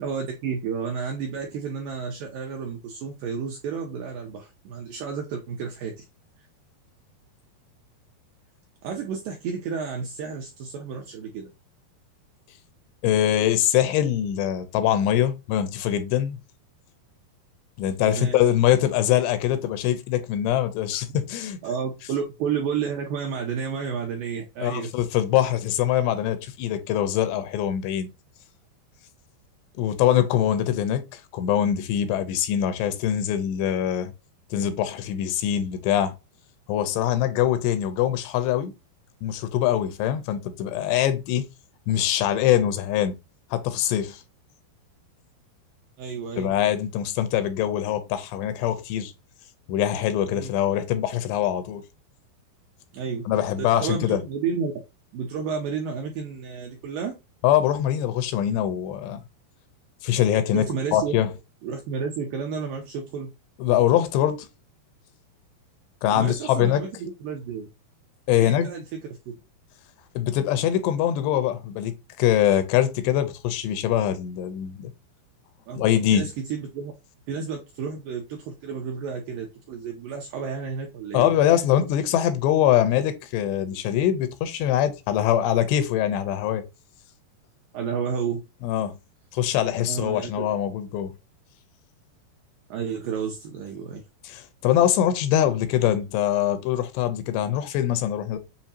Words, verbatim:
هو ده كيفي. هو انا عندي بقى كيف ان انا اشغل ام كلثوم فيروز كده وافضل قاعد على البحر، ما عنديش عايز اكتر من كده في حياتي. عايزك بس تحكي لي كده عن الساحل، بس أنت الصراحه ما رحتش قبل كده. آه، الساحل آه، طبعا ميه ميه نظيفه جدا. لان انت عارف انت تمام. الميه تبقى زرقاء كده، تبقى شايف ايدك منها ما تبقاش اه، كل كل بيقول لي هناك ميه معدنيه ميه معدنيه، اه ايوه. في في البحر تحسها ميه معدنيه، تشوف ايدك كده وزرقاء وحلوه من بعيد. وطبعا الكومباوندات اللي هناك كومباوند فيه بقى بيسين، لو مش عايز تنزل آه، تنزل بحر فيه بيسين بتاع. هو الصراحه هناك جو تاني، والجو مش حر قوي ومش رطوبه قوي، فاهم؟ فانت بتبقى قاعد ايه، مش عرقان وزهقان حتى في الصيف. ايوه تبقى ايوه. قاعد انت مستمتع بالجو، الهواء بتاعها، وهناك هواء كتير وريحة حلوة كده في مم. الهواء، ريحة البحر في الهواء على طول. ايوه. أنا بحبها عشان طبعا بتروح كده. مارينا، بتروح بقى مارينا والاماكن دي كلها. اه بروح مارينا، بخش مارينا وفي شاليهات هناك رحت بقعد مراسي؟ فيها. رحت مراسي الكلام ده ولا ما عرفتش ادخل؟ لا ورحت برضه، كان عندي مراسي صحاب اصلا الاماكن هناك. دي كلها ازاي؟ آه، ايه هناك بقى الفكره في كده؟ بتبقى شاري كومباوند جوه بقى، بيبقى ليك آه، كارت كده بتخش بيه شبه الاي اه، دي. في ناس كتير بتروح. في ناس بقى بتروح بتدخل كده من غير بقى كده، بتدخل زي بيقول لها اصحابها يعني هناك ولا اه ايه؟ بيبقى ليها- لو انت ليك صاحب جوه مالك آه، الشاليه، بتخش عادي على هو... على كيفه يعني، على هواه. على هوا هو. اه تخش على حسه هو اه عشان هو موجود جوه. ايوه كده قصدي، ايوه ايوه. طب انا اصلا ما رحتش دهب قبل كده، انت بتقول رحتها قبل كده، هنروح فين مثلا نروح؟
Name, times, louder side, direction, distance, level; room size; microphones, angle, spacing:
voice 1, 0.0-6.0 6.4-6.5 8.8-11.5 18.0-18.4 20.9-21.0 21.6-24.9 46.0-46.5 50.3-50.5 52.9-53.3 53.6-54.7 55.1-57.1 60.5-61.2 61.6-63.3 66.1-66.9 67.2-67.7 68.4-68.8 75.7-75.8 76.1-76.9 77.3-81.5 87.7-88.4 89.9-90.3 92.7-94.0, right 6 dB, 80° right, 2.0 m, -31 dB
voice 2, 13.0-16.4 17.8-21.6 24.6-28.1 29.8-34.1 34.5-36.1 36.7-38.7 39.2-41.5 41.9-43.2 43.5-44.2 46.4-49.1 49.7-51.8 53.3-54.2 57.4-59.2 60.0-60.6 60.9-61.3 63.6-64.5 66.0-66.8 68.3-68.7 70.2-74.8 75.8-76.3 81.1-86.7 88.6-89.0 89.3-91.1 94.2-98.4, left 11 dB, 90° left, 2.9 m, -23 dB
7.0 x 2.8 x 2.7 m
omnidirectional pair, 4.9 m